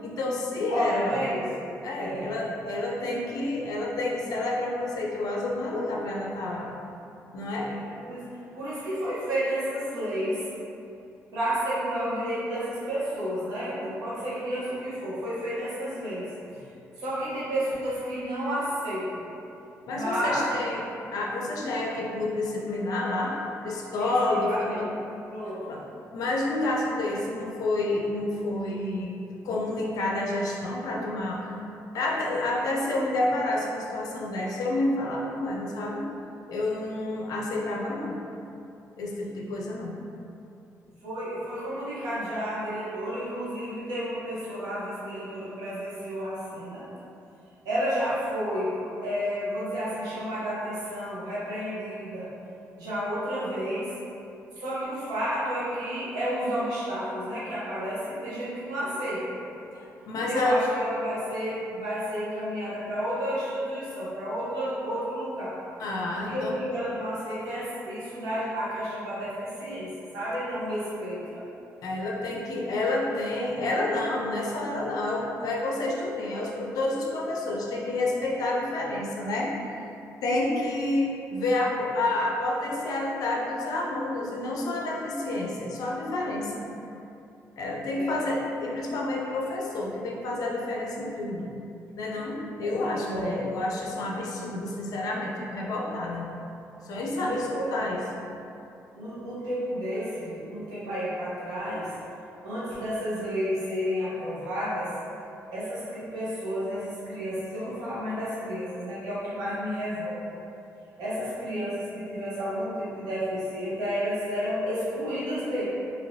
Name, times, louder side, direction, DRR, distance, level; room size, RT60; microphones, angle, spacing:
voice 1, 0.0-1.2 1.8-6.7 7.3-7.7 8.1-8.2 19.9-23.4 23.6-24.9 25.7-25.8 26.1-29.1 29.4-31.5 31.9-36.1 36.5-38.2 39.0-39.9 59.7-60.5 65.8-66.6 71.8-79.5 80.2-86.7 87.6-91.5 92.0-96.3 96.8-98.0, left 2 dB, 75° left, -2 dB, 0.4 m, -29 dB
voice 2, 0.7-1.7 2.0-2.3 7.7-8.3 8.5-10.5 11.3-16.6 17.0-19.2 19.9-20.4 23.9-24.8 25.3-25.8 41.0-46.9 47.6-52.3 52.8-53.9 54.6-59.4 60.2-65.6 66.1-71.4 87.9-88.2 92.6-93.3 97.1-97.7 98.9-101.9 102.4-104.9 105.5-110.2 111.0-115.6, equal, 90° right, -9 dB, 1.0 m, -31 dB
3.0 x 2.8 x 2.6 m, 2.7 s
supercardioid pair, 60°, 6 cm